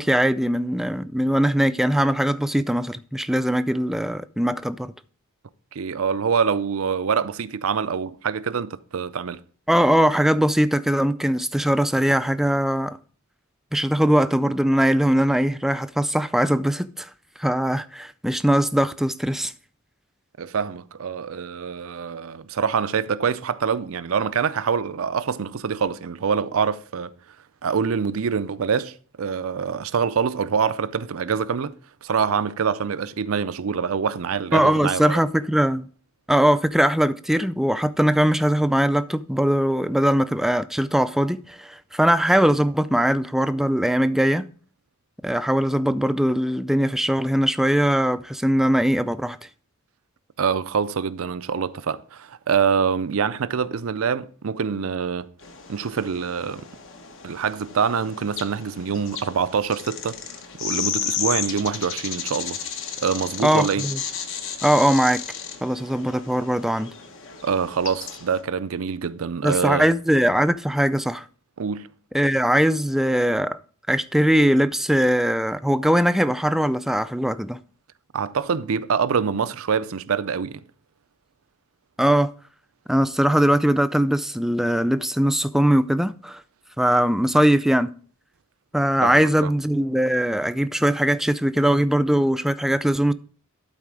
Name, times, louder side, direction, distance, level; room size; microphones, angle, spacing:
voice 1, 0.0-4.9 9.7-13.0 13.7-17.1 17.4-19.5 34.5-35.9 36.3-44.5 45.2-49.4 63.4-64.0 64.6-65.2 65.6-66.9 69.4-71.2 72.1-73.6 73.9-77.6 82.0-82.3 82.9-86.4 86.8-87.9 88.7-93.1, equal, ahead, 0.3 m, -21 dB
voice 2, 5.7-9.4 20.4-27.1 27.6-35.2 50.4-55.3 55.7-56.7 57.2-60.2 60.6-62.6 63.0-63.8 67.4-69.9 71.6-71.9 78.1-80.6 89.0-89.5, right 6 dB, 70° right, 0.5 m, -25 dB
sound 1, 55.4-68.4, left 7 dB, 65° left, 1.1 m, -33 dB
12.0 x 4.2 x 4.8 m
head